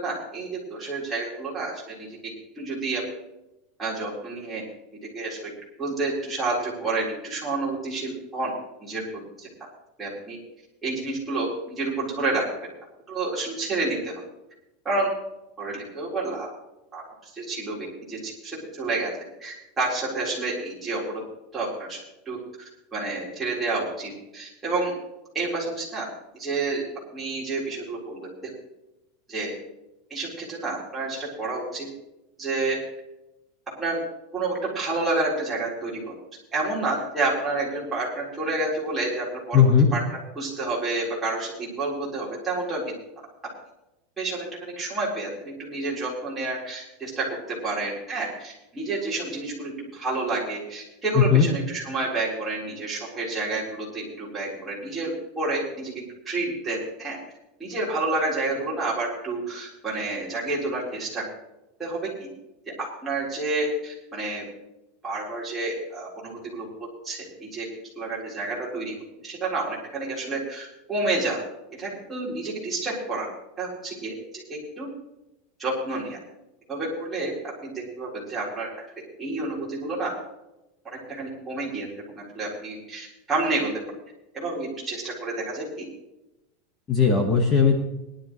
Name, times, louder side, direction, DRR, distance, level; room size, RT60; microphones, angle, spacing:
voice 1, 0.0-2.3 2.6-3.0 3.8-4.6 5.1-5.4 5.8-8.5 8.8-9.0 9.4-9.5 10.0-10.4 10.8-12.4 13.1-14.1 14.8-15.1 15.6-16.5 16.9-17.8 18.1-19.1 19.4-21.0 21.5-22.0 22.3-22.4 22.9-24.9 25.3-26.0 26.3-26.8 27.1-28.2 29.3-29.5 30.1-31.9 32.4-32.8 33.8-34.0 34.3-36.1 36.5-42.8 44.2-55.1 55.4-55.9 56.3-57.2 57.6-61.2 61.8-62.3 62.8-64.4 65.0-66.7 67.0-67.7 68.0-68.9 69.2-71.4 71.8-73.3 73.6-74.9 75.6-76.2 76.7-77.3 77.6-78.9 79.2-80.1 81.1-81.9 82.3-83.7 84.3-85.8, right 3 dB, 10° right, -6 dB, 4.0 m, -29 dB
voice 2, 39.5-39.9 51.1-51.5 86.9-87.8, left 6 dB, 20° left, 3 dB, 1.3 m, -18 dB
19.5 x 11.5 x 3.1 m, 0.94 s
supercardioid pair, 175°, 0 cm